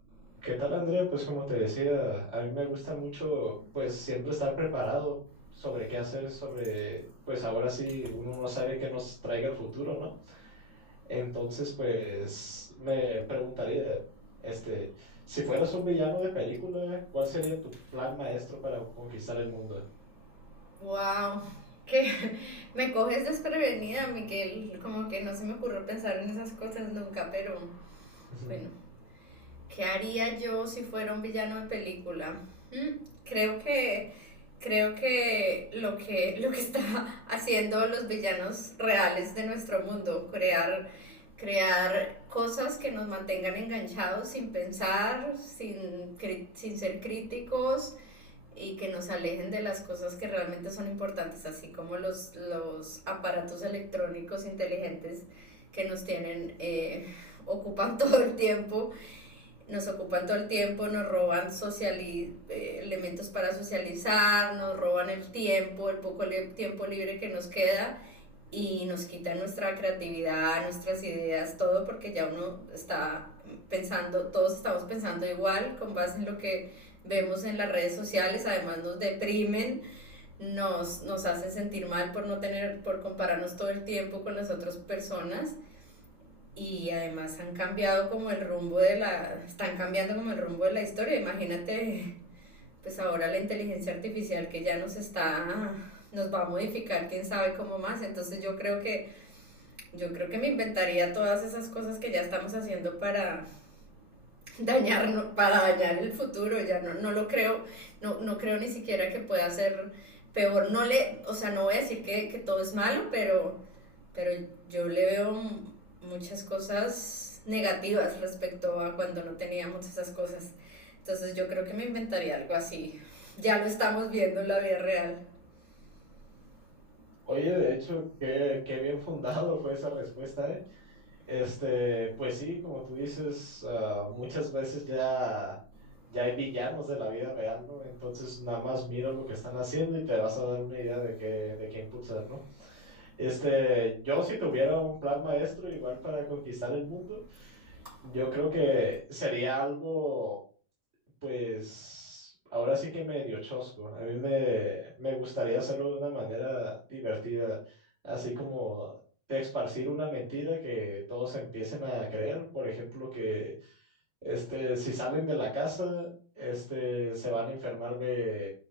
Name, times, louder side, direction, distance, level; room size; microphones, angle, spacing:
voice 1, 0.4-5.1 5.5-10.6 11.1-14.0 14.4-19.8 28.3-28.7 127.3-130.8 131.3-135.5 136.1-147.7 148.0-150.4 151.2-157.6 158.0-158.9 159.3-163.7 164.2-166.1 166.4-168.5, left 1 dB, 40° right, 3.7 m, -32 dB
voice 2, 20.3-85.9 86.6-103.7 104.4-113.9 114.1-115.8 116.0-125.3 142.8-142.9 147.8-148.0, equal, 55° right, 5.5 m, -32 dB
12.5 x 5.2 x 3.4 m
omnidirectional pair, 1.9 m